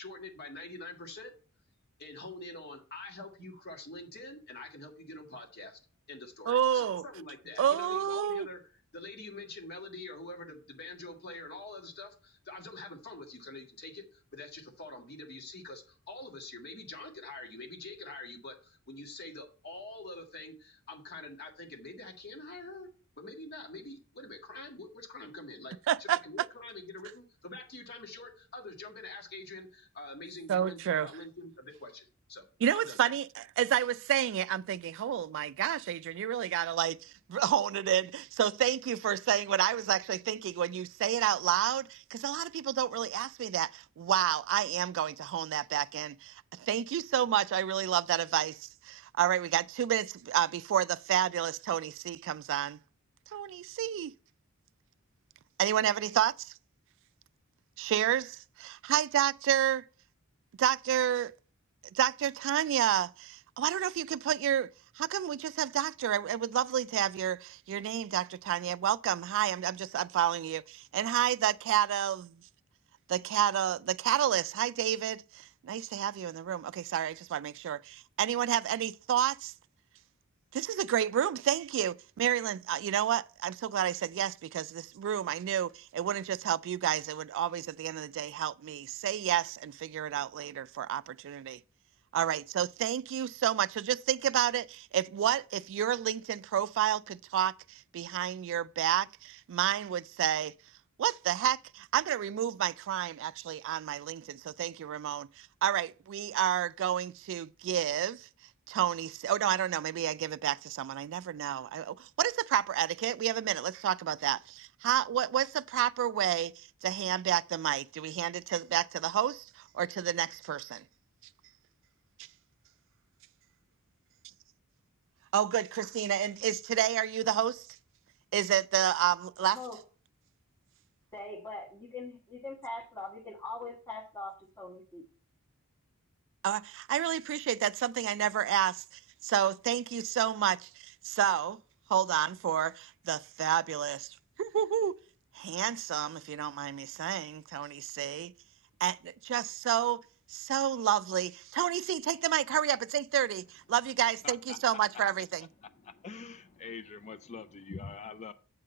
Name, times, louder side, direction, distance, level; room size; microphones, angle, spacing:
voice 1, 0.0-1.4 2.0-5.8 6.1-8.6 8.9-22.9 23.2-25.7 26.0-32.4 32.7-33.1, left 2 dB, 50° left, 1.7 m, -45 dB
voice 2, 6.5-7.0 7.6-8.5 25.9-26.2 30.5-31.1 32.6-52.8 53.3-54.1 55.6-56.5 57.8-59.8 60.6-61.4 61.9-72.3 73.1-77.8 78.2-79.5 80.5-91.6 92.1-97.5 97.9-100.5 101.0-108.3 108.7-119.5 119.7-120.8 125.3-127.7 128.3-129.6 136.4-138.8 139.2-141.6 141.9-145.0 145.3-148.3 148.8-150.0 150.3-155.5, right 10 dB, 60° right, 0.3 m, -30 dB
voice 3, 129.4-129.8 131.1-135.0, left 2 dB, 15° left, 1.3 m, -42 dB
voice 4, 154.2-154.6 155.4-158.3, left 5 dB, 30° left, 0.4 m, -44 dB
8.3 x 3.8 x 5.3 m
head